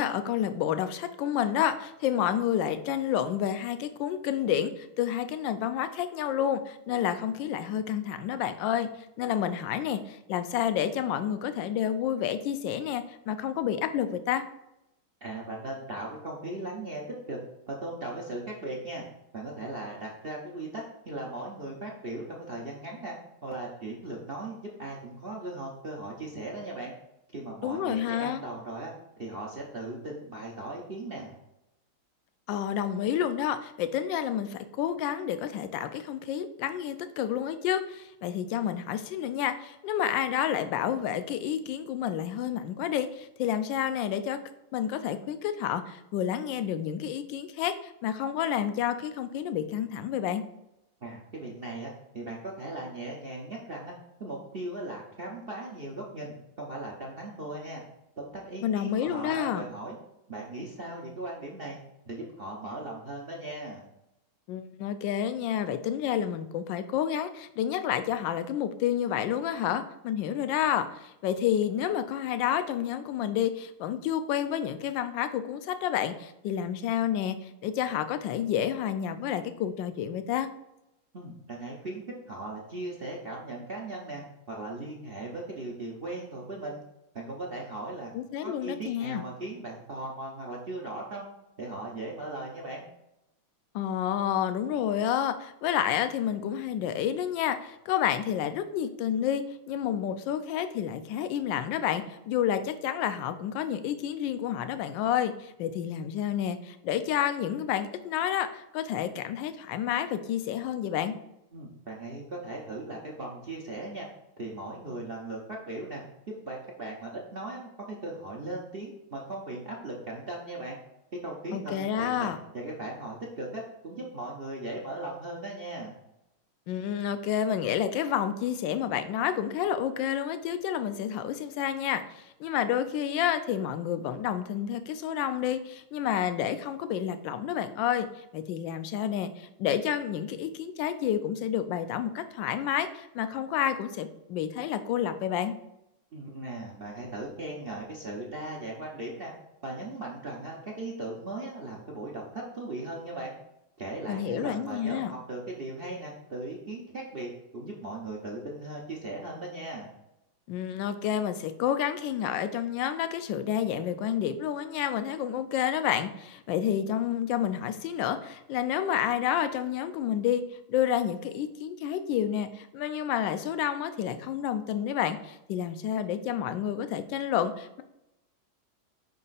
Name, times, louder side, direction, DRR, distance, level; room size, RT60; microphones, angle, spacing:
voice 1, 0.0-8.9 9.2-14.4 27.6-28.4 32.5-44.4 44.7-50.4 58.6-59.6 64.5-80.5 88.1-89.2 93.7-111.1 121.5-122.4 126.7-138.1 138.3-145.5 154.1-155.1 160.5-170.4 170.7-177.8, left 10 dB, 75° left, 10 dB, 1.2 m, -29 dB
voice 2, 15.2-17.4 17.7-19.0 19.3-23.1 23.4-26.9 27.3-28.9 29.2-31.4 51.0-53.9 54.2-57.8 58.2-60.0 60.3-61.8 62.1-63.8 81.1-82.0 82.3-84.2 84.5-86.8 87.1-88.1 88.4-91.3 91.6-92.8 111.5-114.1 114.4-116.0 116.3-120.8 121.2-125.9 146.1-149.3 149.6-153.3 153.8-159.9, right 2 dB, 55° right, -2 dB, 0.6 m, -38 dB
5.4 x 5.4 x 4.0 m, 0.86 s
omnidirectional pair, 2.3 m